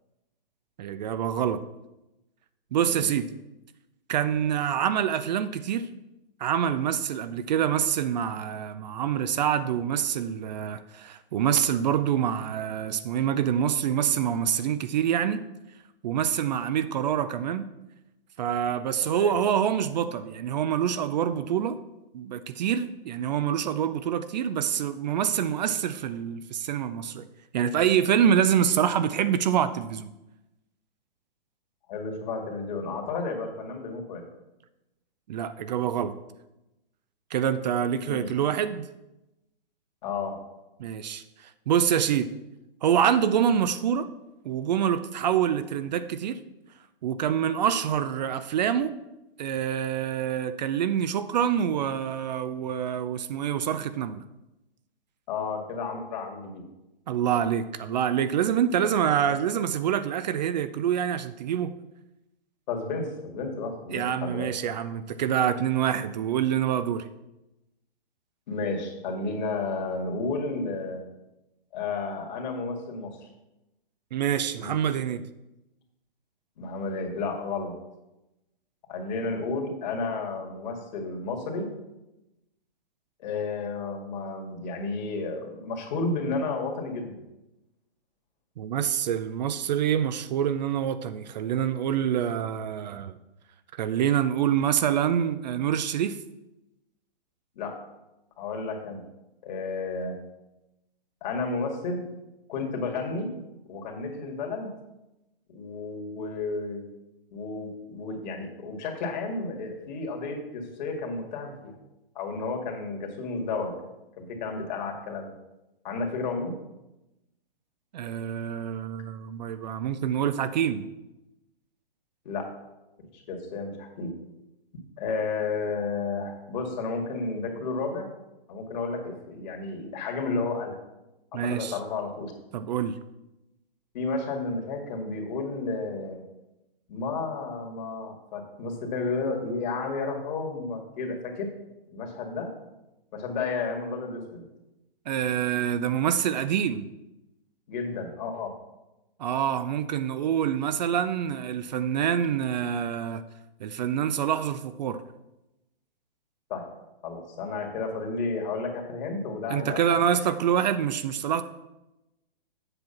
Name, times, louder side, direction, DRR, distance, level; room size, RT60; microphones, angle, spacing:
voice 1, 0.8-1.6 2.7-3.3 4.1-5.9 6.4-15.4 16.0-17.7 18.4-21.8 22.1-27.3 27.5-30.1 35.3-36.1 37.3-38.9 40.8-42.3 42.8-44.1 44.4-46.4 47.0-48.9 49.4-54.2 57.1-61.7 63.9-67.1 74.1-75.2 88.6-93.2 93.7-96.2 117.9-120.9 131.3-131.8 132.5-133.0 145.1-146.9 149.2-153.2 153.6-155.0 159.5-161.4, right 9 dB, 45° right, 12 dB, 0.5 m, -26 dB
voice 2, 19.0-19.3 31.9-34.3 38.0-38.3 40.0-40.4 55.3-56.6 59.3-59.4 62.7-64.5 68.5-71.0 71.7-73.3 74.6-74.7 76.6-77.7 78.9-81.7 83.2-87.2 97.6-97.7 98.4-99.0 99.4-100.1 101.2-102.1 102.5-103.3 103.7-104.7 105.5-106.8 107.3-111.7 112.2-113.7 114.2-115.3 115.8-116.6 122.3-122.5 123.1-124.1 125.0-128.1 128.5-130.7 131.3-132.3 133.9-136.2 136.9-141.5 141.9-142.5 143.1-144.4 147.7-148.5 156.5-156.6 157.0-159.8, left 3 dB, 50° left, 3 dB, 2.1 m, -32 dB
7.9 x 4.5 x 7.0 m, 0.96 s
hypercardioid pair, 135°, 30 cm